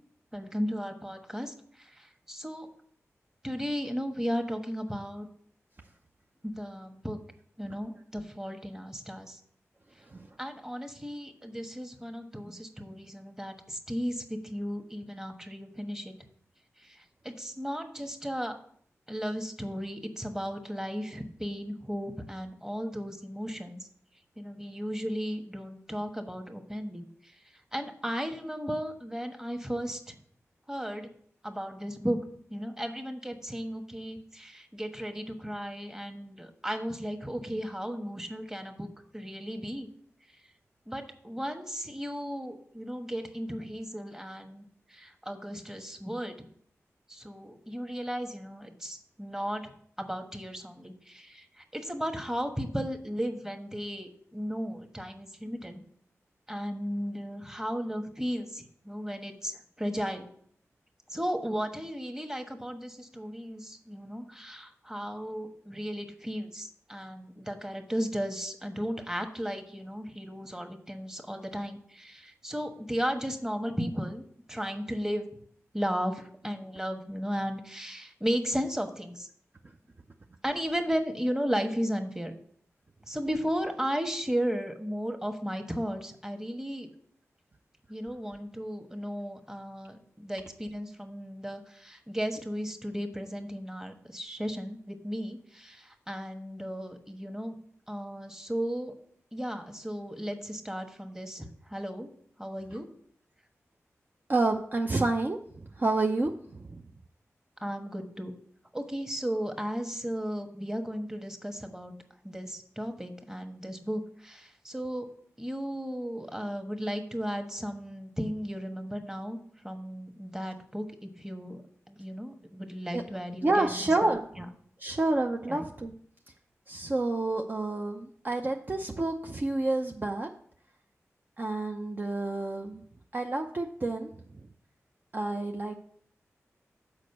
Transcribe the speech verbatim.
Welcome to our podcast. So, today, you know, we are talking about the book, you know, The Fault in Our Stars. And honestly, this is one of those stories, you know, that stays with you even after you finish it. It's not just a love story, it's about life, pain, hope, and all those emotions, you know, we usually don't talk about openly. And I remember when I first heard about this book, you know, everyone kept saying, okay, get ready to cry. And I was like, okay, how emotional can a book really be? But once you, you know, get into Hazel and Augustus' world, so you realize, you know, it's not about tears only. It's about how people live when they know time is limited and uh, how love feels, you know, when it's fragile. So what I really like about this story is, you know, how real it feels, and the characters does uh, don't act like you know heroes or victims all the time. So they are just normal people trying to live, laugh, and love, you know, and make sense of things. And even when you know life is unfair. So before I share more of my thoughts, I really you know want to know uh, the experience from the guest who is today present in our session with me. And uh, you know uh, so yeah, so let's start from this. Hello, how are you? Um, I'm fine. How are you? I'm good too. Okay, so as uh, we are going to discuss about this topic and this book, so you uh, would like to add something you remember now from that book, if you you know would like Yeah, to add, you yeah, can start. sure. Yeah, Sure, I would yeah. love to. So, uh, I read this book few years back and uh, I loved it then. I like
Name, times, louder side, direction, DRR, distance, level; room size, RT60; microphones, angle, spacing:
voice 1, 0.3-2.7 3.4-5.3 6.4-7.2 7.6-9.4 10.4-16.1 16.8-18.6 19.1-23.9 24.4-27.4 27.7-30.2 30.7-31.1 31.4-32.2 32.5-38.9 39.1-39.9 40.9-46.5 47.1-49.7 50.0-55.8 56.5-60.3 61.1-74.2 74.5-75.3 75.7-79.3 80.4-82.3 83.1-86.9 87.9-97.6 97.9-98.9 99.3-102.1 102.4-102.9 107.6-108.3 108.7-111.9 112.2-115.1 115.4-119.4 119.6-121.6 121.9-123.8 124.0-124.1 124.4-124.5 125.5-125.6, equal, 10° right, 5 dB, 1.2 m, -35 dB
voice 2, 104.3-105.4 105.8-106.8 122.9-123.0 123.4-124.2 124.8-125.9 126.7-130.3 131.4-132.8 133.1-134.1 135.1-135.8, right 2 dB, 35° right, 2 dB, 0.6 m, -29 dB
6.4 x 5.1 x 6.5 m, 0.62 s
cardioid pair, 55°, 5 cm